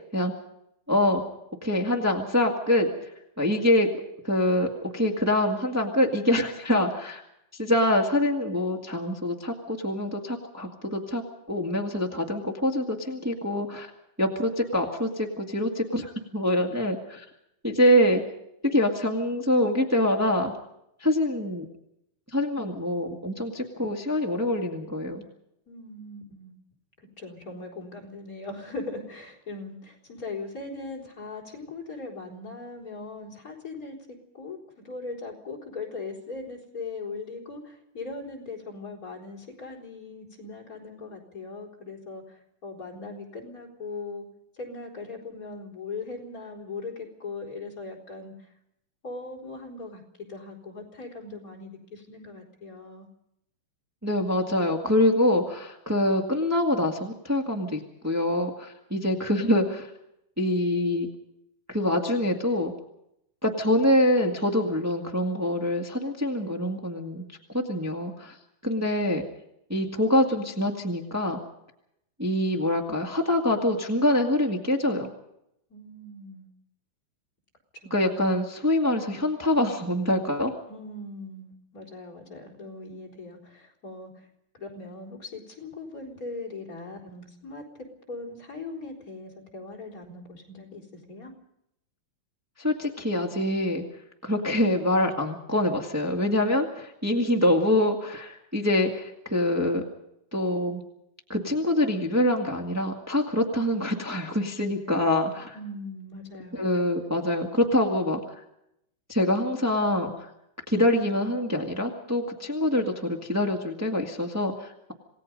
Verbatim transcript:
그냥 어 오케이 한 장 싹 끝. 어 이게 그 오케이 그다음 한 장 끝 이게 아니라 진짜 사진 뭐 장소도 찾고 조명도 찾고 각도도 찾고 옷매무새도 다듬고 포즈도 챙기고 옆으로 찍고 앞으로 찍고 뒤로 찍고 보면은 이제 특히 막 장소 옮길 때마다 사진 사진만 뭐 엄청 찍고 시간이 오래 걸리는 거예요. 음. 그쵸. 정말 공감되네요. 음 진짜 요새는 다 친구들을 만나면 사진을 찍고 구도를 잡고 그걸 또 에스엔에스에 올리고 이러는 데 정말 많은 시간이 지나가는 것 같아요. 그래서 어 만남이 끝나고 생각을 해 보면 '뭘 했나 모르겠고.' 이래서 약간 허무한 것 같기도 하고 허탈감도 많이 느끼시는 것 같아요. 네 맞아요. 그리고 그 끝나고 나서 허탈감도 있고요. 이제 그 이 그 와중에도 그러니까 저는 저도 물론 그런 거를 사진 찍는 거 이런 거는 좋거든요. 근데 이 도가 좀 지나치니까 이 뭐랄까요? 하다가도 중간에 흐름이 깨져요. 음. 그쵸. 그러니까 약간 소위 말해서 현타가 온달까요? 음. 맞아요, 맞아요. 너무 이해돼요. 어 그러면 혹시 친구분들이랑 스마트폰 사용에 대해서 대화를 나눠 보신 적이 있으세요? 솔직히 아직 그렇게 말 안 꺼내 봤어요. 왜냐면 이미 너무 이제 그 또 그 친구들이 유별난 게 아니라 다 그렇다는 걸 또 알고 있으니까. 음 맞아요. 그 맞아요. 그렇다고 막 제가 항상 기다리기만 하는 게 아니라 또 그 친구들도 저를 기다려 줄 때가 있어서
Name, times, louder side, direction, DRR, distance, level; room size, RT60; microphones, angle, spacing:
voice 1, 0.9-1.2 1.6-3.1 3.4-3.9 4.2-7.2 7.6-11.2 11.5-13.9 14.2-17.2 17.6-18.2 18.7-20.5 21.0-21.6 22.3-25.2 54.0-59.9 60.4-61.1 61.7-62.7 63.4-67.2 67.5-68.4 68.6-69.2 69.7-71.4 72.2-75.1 77.9-80.5 92.6-93.8 94.2-99.8 100.3-100.8 101.3-105.5 106.5-108.2 109.1-110.3 110.7-114.9, left 1 dB, 15° right, 1 dB, 0.5 m, -25 dB
voice 2, 25.7-26.5 27.0-44.3 44.5-48.5 49.0-53.1 75.7-76.5 77.8-78.0 80.7-84.3 84.5-91.3 105.5-106.6, left 3 dB, 25° left, 0 dB, 4.4 m, -40 dB
27.5 x 19.0 x 5.3 m, 0.79 s
omnidirectional pair, 4.2 m